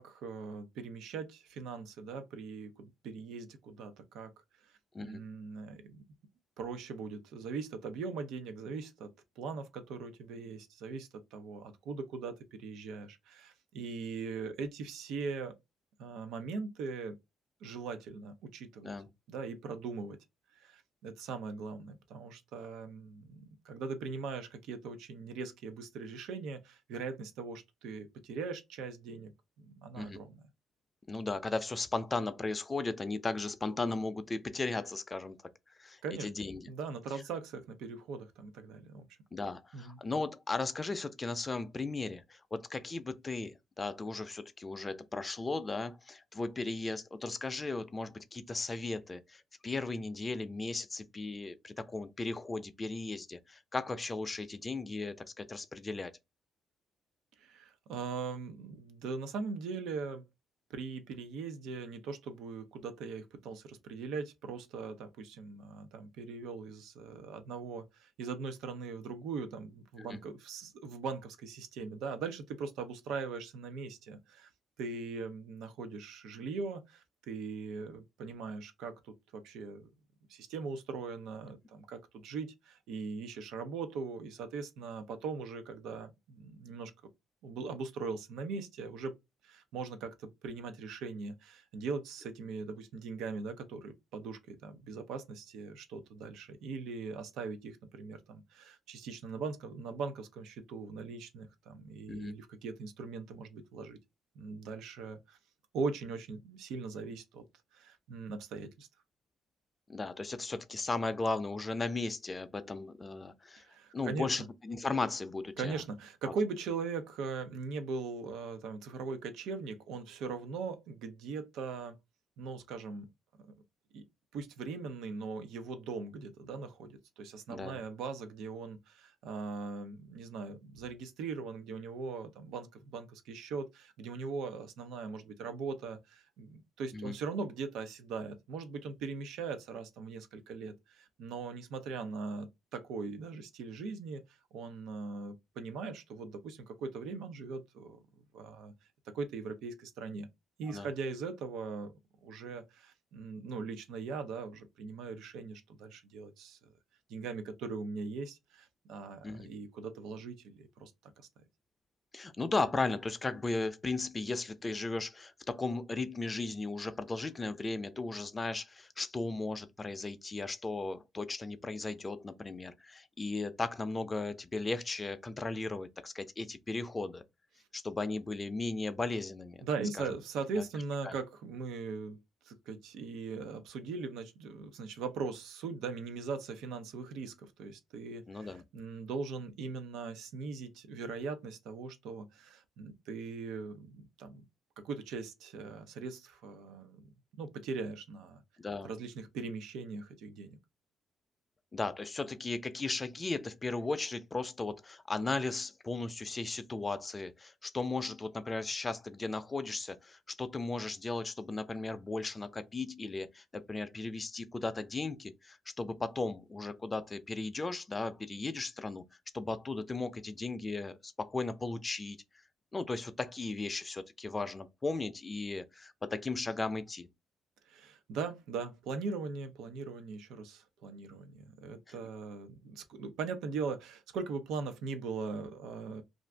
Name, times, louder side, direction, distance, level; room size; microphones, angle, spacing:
voice 1, 0.0-4.3 5.0-6.0 6.6-9.1 9.4-15.5 16.0-17.2 17.6-18.9 19.3-20.2 20.6-29.3 29.6-30.4 36.0-36.3 36.7-39.0 39.7-40.0 57.4-60.2 60.7-74.5 74.8-79.9 80.3-86.9 87.4-89.1 89.4-104.0 104.4-105.4 105.7-107.4 107.7-108.9 113.6-114.5 115.6-122.0 122.4-123.1 123.9-124.0 124.3-144.2 144.5-148.0 148.3-148.7 149.1-150.3 150.6-151.9 152.2-156.6 157.1-160.9 179.6-182.2 182.4-194.5 194.8-197.0 197.4-198.4 198.8-200.6 227.7-236.0, right 4 dB, 90° right, 0.6 m, -40 dB
voice 2, 31.1-35.4 35.8-36.7 39.3-56.1 70.0-70.2 102.1-102.3 109.9-113.6 113.9-115.8 127.5-127.8 136.9-137.2 150.7-150.9 159.2-159.5 162.1-177.2 177.7-179.6 180.0-180.1 180.5-180.6 181.0-181.2 188.3-188.6 198.6-198.9 201.7-219.0 219.3-222.2 222.7-227.1, left 3 dB, 25° left, 0.5 m, -36 dB
2.5 x 2.4 x 3.3 m
cardioid pair, 90°, 0 cm